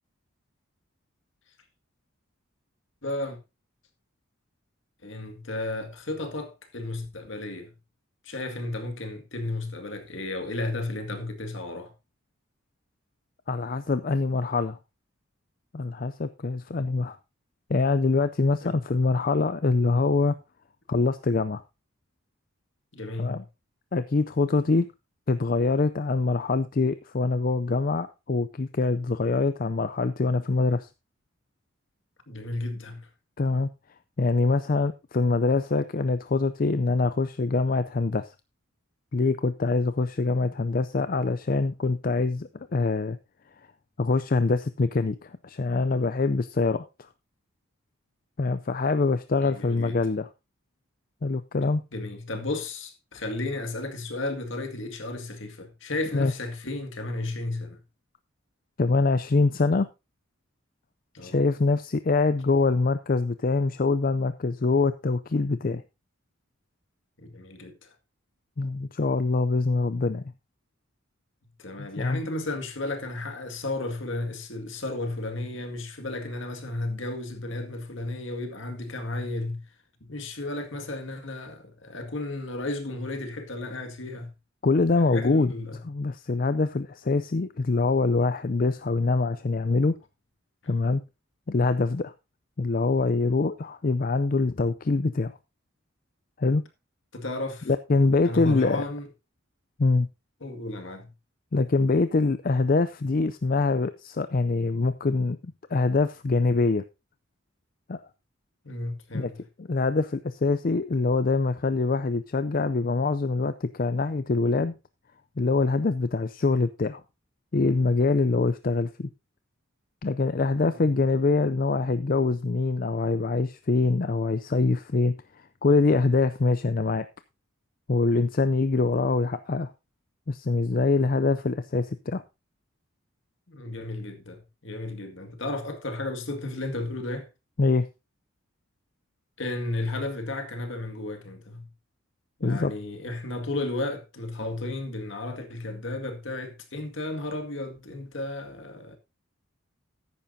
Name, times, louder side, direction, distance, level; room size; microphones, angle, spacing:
voice 1, 3.0-3.4 5.0-7.7 8.2-11.9 18.6-18.8 22.9-23.4 32.3-33.1 49.4-50.0 51.9-57.8 61.1-61.4 67.2-67.9 71.6-79.6 80.0-84.3 85.1-85.8 97.1-97.7 98.2-99.1 100.4-101.1 108.6-109.4 120.5-120.9 133.5-137.3 139.4-141.7 142.4-149.0, left 2 dB, 65° left, 2.0 m, -33 dB
voice 2, 13.5-14.8 15.7-17.2 17.7-20.4 20.9-21.6 23.2-23.4 23.9-24.9 25.3-30.9 33.4-33.7 34.2-38.3 39.1-43.2 43.6-43.7 44.0-47.1 48.4-50.3 51.2-51.8 56.1-56.3 58.8-59.9 61.2-65.8 68.6-70.2 71.8-72.2 84.6-85.5 85.8-90.0 90.7-91.0 91.5-92.1 92.6-95.3 96.4-96.6 97.7-98.8 99.8-100.1 101.5-106.8 107.9-108.0 109.1-109.3 109.6-114.8 115.4-117.0 117.5-119.1 120.0-127.1 127.9-129.7 130.3-132.2 137.6-137.9 142.4-142.7, left 3 dB, 40° left, 0.4 m, -24 dB
14.0 x 10.5 x 2.7 m
head